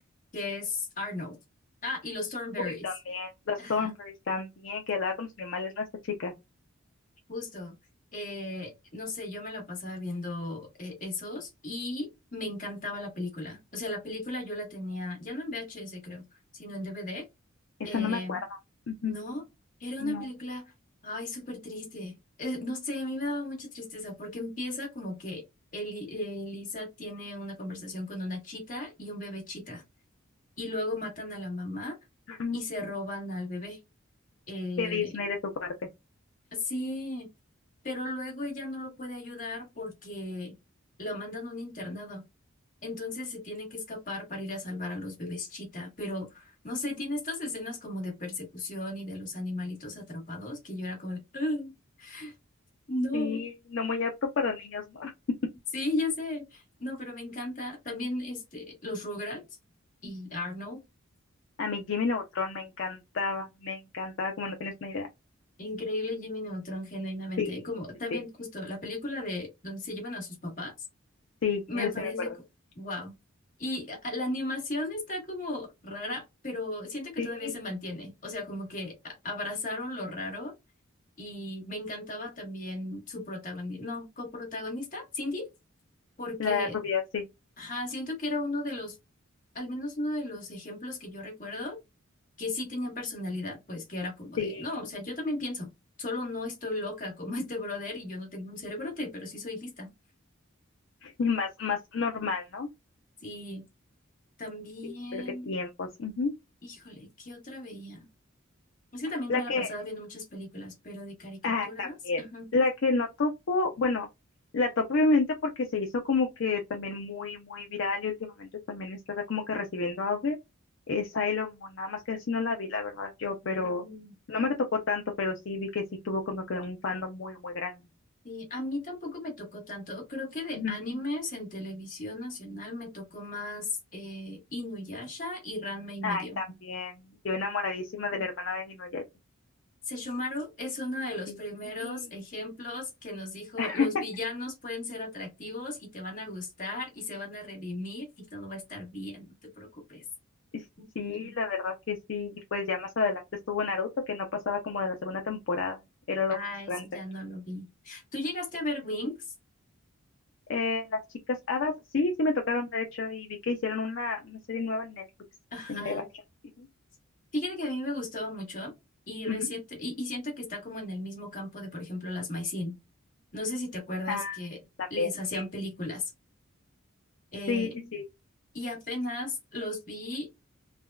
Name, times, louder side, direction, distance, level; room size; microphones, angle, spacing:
voice 1, 0.3-1.4 1.8-2.9 3.6-3.9 7.3-7.7 8.1-16.2 16.5-17.2 17.8-18.4 19.0-19.4 19.8-20.7 21.0-25.4 25.7-29.8 30.6-32.0 32.5-33.8 34.5-35.1 36.5-37.3 37.8-40.5 41.0-42.2 42.8-51.7 52.0-52.3 52.9-53.5 55.7-59.4 60.0-60.8 65.6-70.7 71.7-72.3 72.8-73.1 73.6-80.5 81.2-85.5 86.2-86.8 87.6-89.0 89.5-91.8 92.4-95.7 96.0-99.9 103.2-103.6 104.4-105.5 106.6-108.0 108.9-112.5 123.4-124.1 128.2-136.4 138.1-138.3 139.9-150.0 150.8-150.9 151.2-151.3 156.3-159.3 165.5-166.0 167.3-168.7 169.1-172.8 173.3-174.6 174.9-176.0 177.3-177.9 178.5-180.3, left 2 dB, 40° left, 1.3 m, -36 dB
voice 2, 2.7-6.3 17.9-18.5 18.9-19.1 20.0-20.3 32.3-32.6 34.8-35.7 53.1-55.1 61.6-65.1 67.4-67.6 68.1-68.2 71.4-72.1 77.2-77.5 86.4-87.3 94.4-94.7 101.0-102.7 104.8-106.3 109.3-109.7 111.4-112.2 112.5-114.1 114.5-120.4 120.9-123.8 124.3-127.7 130.6-130.8 136.0-136.9 137.2-139.0 141.3-141.4 141.8-142.1 143.6-143.9 150.5-150.6 151.0-153.2 153.5-155.8 156.1-156.4 156.7-156.8 160.5-161.0 161.3-165.0 165.7-166.0 166.6-166.7 169.3-169.5 174.1-174.4 174.8-175.4 177.5-178.0, left 4 dB, 60° left, 0.5 m, -30 dB
3.3 x 2.1 x 2.2 m
head